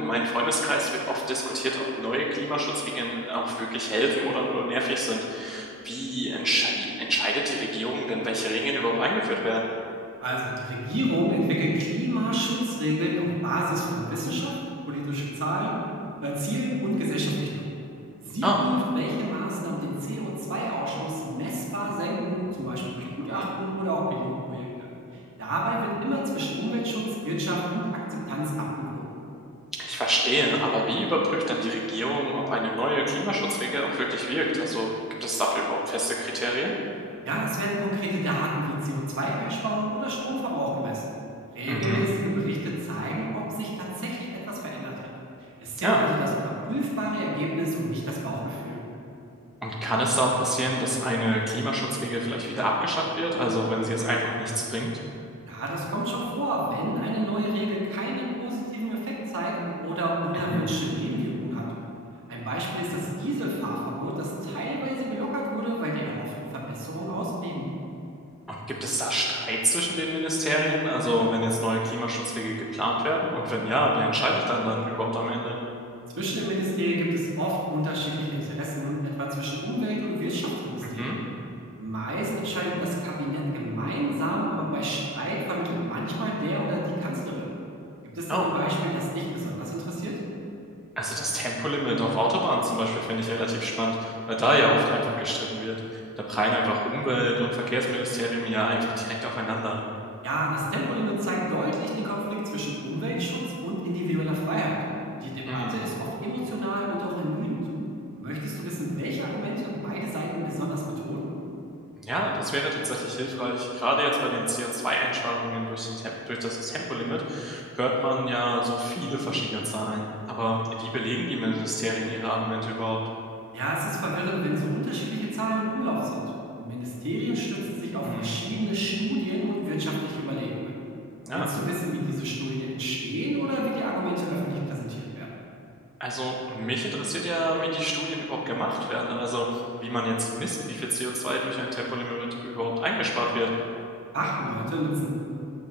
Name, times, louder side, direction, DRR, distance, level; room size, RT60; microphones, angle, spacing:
voice 1, 0.0-9.6 18.4-18.6 23.0-23.5 29.8-34.9 35.2-36.8 41.7-42.0 45.8-46.0 49.6-54.9 60.5-60.7 68.5-75.6 80.8-81.2 88.3-88.5 91.0-96.0 96.3-99.8 105.4-105.9 112.0-120.1 120.4-123.0 128.0-128.4 131.3-131.5 136.0-143.5, equal, ahead, -5 dB, 0.6 m, -27 dB
voice 2, 10.2-14.6 14.9-15.8 16.2-17.6 18.2-24.7 25.1-29.1 37.2-41.1 41.5-45.1 45.6-46.2 46.4-48.8 55.5-61.6 62.3-67.7 76.1-81.2 81.8-87.5 88.1-90.2 100.2-104.8 105.2-107.6 108.1-111.2 123.5-126.2 126.5-130.7 131.3-135.3 144.1-145.1, right 1 dB, 60° right, -3 dB, 1.2 m, -29 dB
6.9 x 6.1 x 2.9 m, 2.7 s
head